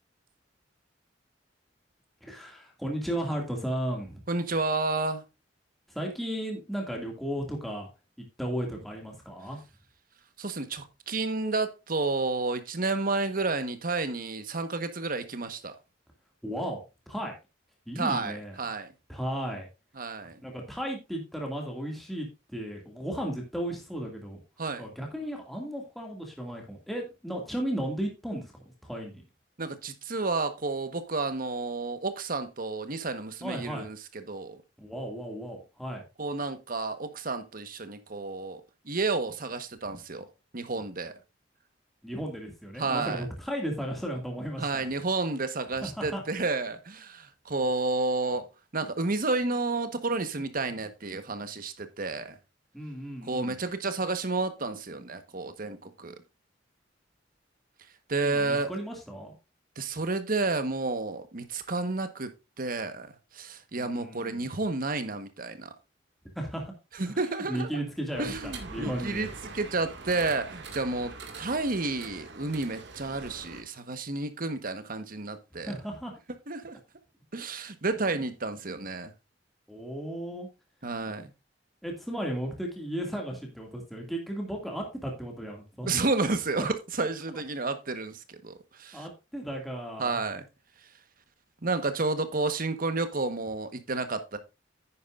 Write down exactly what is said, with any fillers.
こんにちは、ハルトさん。こんにちは。最近なんか旅行とか行った覚えとかありますか？そうですね。直近だといちねんまえぐらいにタイにさんかげつぐらい行きました。わお、タイ。いいタイ、ね。はい。タイ。はい。なんかタイって言ったらまず美味しいって、ご飯絶対美味しそうだけど、はい。逆にあんま他のこと知らないかも。え、な、ちなみになんで行ったんですかタイに？なんか実はこう僕あの奥さんとにさいの娘いるんではいはすけど、い。わおわおわお。はい。こうなんか奥さんと一緒にこう家を探してたんですよ。日本で。日本でですよね。まさか僕はい。タイで探したのかと思いましはい。た。日本で探してて、こうなんか海沿いのところに住みたいねっていう話してて、うんうんうこうめちん。ゃくちゃ探し回ったんですよね、こう全国。でも見つかりで、ました？で、それでもう見つかんなくって、いうやもうこれ日ん。本ないなみたいな。見切りつけちゃいました。日見切り本に。つけちゃって、じゃあもうタイ海めっちゃあるし探しに行くみたいな感じになって、でタイに行ったんですよね。おー。はい。え、つまり目的家探しってことですよね。結局僕会ってたってことやん。そんな。そうなんですよ。最終的には合ってるんですけど。会ってたか。はい。なんかちょうどこう新婚旅行も行ってなかった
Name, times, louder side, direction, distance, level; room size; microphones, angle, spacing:
voice 1, 2.2-4.2 5.9-7.9 8.4-9.6 16.4-17.3 17.9-18.6 19.1-19.7 20.4-24.4 24.8-28.5 28.8-29.2 33.4-33.9 34.8-36.0 42.0-44.9 45.8-46.2 52.7-53.5 58.2-59.3 63.7-64.5 66.4-66.7 67.1-69.3 75.5-76.1 79.7-80.5 81.8-86.0 86.6-86.7 88.9-90.2, equal, ahead, 2.2 m, -35 dB
voice 2, 4.3-5.2 10.4-15.8 18.0-18.9 20.0-20.4 24.6-24.9 29.6-34.6 36.2-40.3 40.5-41.1 42.8-43.2 44.6-48.5 48.7-52.4 53.2-56.1 58.1-58.7 59.8-62.3 62.6-65.7 66.9-67.8 68.2-75.7 76.5-76.8 77.3-79.1 80.8-81.3 85.9-89.1 90.0-90.5 91.6-94.4, right 3 dB, 50° right, 1.3 m, -31 dB
sound 1, 68.1-73.6, right 3 dB, 65° right, 2.1 m, -43 dB
10.0 x 9.5 x 2.5 m
head